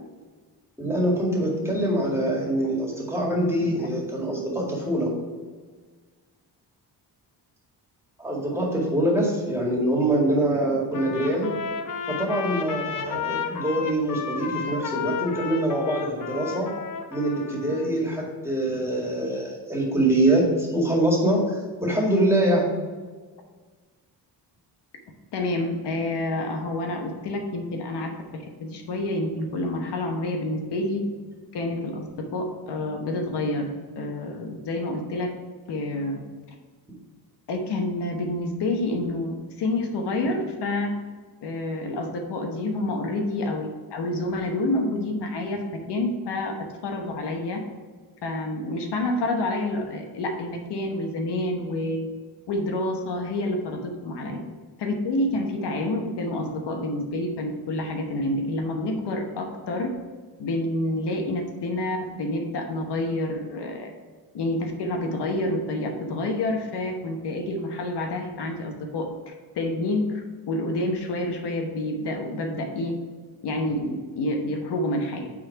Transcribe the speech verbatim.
لأ، أنا كنت باتكلّم على إن الأصدقاء عندي آآ كانوا أصدقاء طفولة. أصدقاء طفولة بس، يعني إن هم إننا كنا جيران، فطبعًا جاري وصديقي في نفس الوقت وكمّلنا مع بعض في الدراسة من الابتدائي لحد الكليات وخلّصنا والحمد لله يعني. تمام، آآ هو أنا قُلت لك يمكن أنا عارفاك في الحتّة دي شوية، يمكن كل مرحلة عمرية بالنسبة لي كانت الأصدقاء آآ بتتغيّر، آآ زي ما قُلت لك آآ كان بالنسبة لي إنه سِنّي صغير ف آآ الأصدقاء دي هم already أو ال أو الزملا دول موجودين معايا في مكان فاتفرضوا عليّا، فمش معنى اتفرضوا عليّا ال آآ لأ المكان والزمان و والدراسة هي اللي فرضتهم عليّا، فبالتالي كان في تعامل وكانوا أصدقاء بالنسبة لي وكانت كل حاجة تمام، لكن لمّا بنكبر أكتر بنلاقي نفسنا بنبدأ نغيّر يعني تفكيرنا بيتغيّر والطريقة بتتغيّر، فكنت آجي المرحلة اللي بعدها هيبقى عندي أصدقاء تانيين والقُدام شوية بشوية بيبدأوا بابدأ إيه، يعني ي يخرجوا من حياتي.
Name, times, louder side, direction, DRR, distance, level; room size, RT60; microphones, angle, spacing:
voice 1, 0.8-5.1 8.2-11.5 12.1-16.7 17.1-22.7, right 1 dB, 5° right, -2 dB, 2.0 m, -24 dB
Trumpet, 10.9-17.9, left 6 dB, 50° left, 0.8 m, -32 dB
voice 2, 25.3-31.0 31.5-35.3 35.7-36.2 37.5-40.9 41.4-45.6 45.9-46.5 46.8-47.6 48.2-52.1 52.5-54.4 54.8-59.9 60.4-63.9 64.3-72.9 73.4-75.3, left 1 dB, 75° left, 3 dB, 1.2 m, -28 dB
8.5 x 3.9 x 4.6 m, 1.4 s
cardioid pair, 115°, 41 cm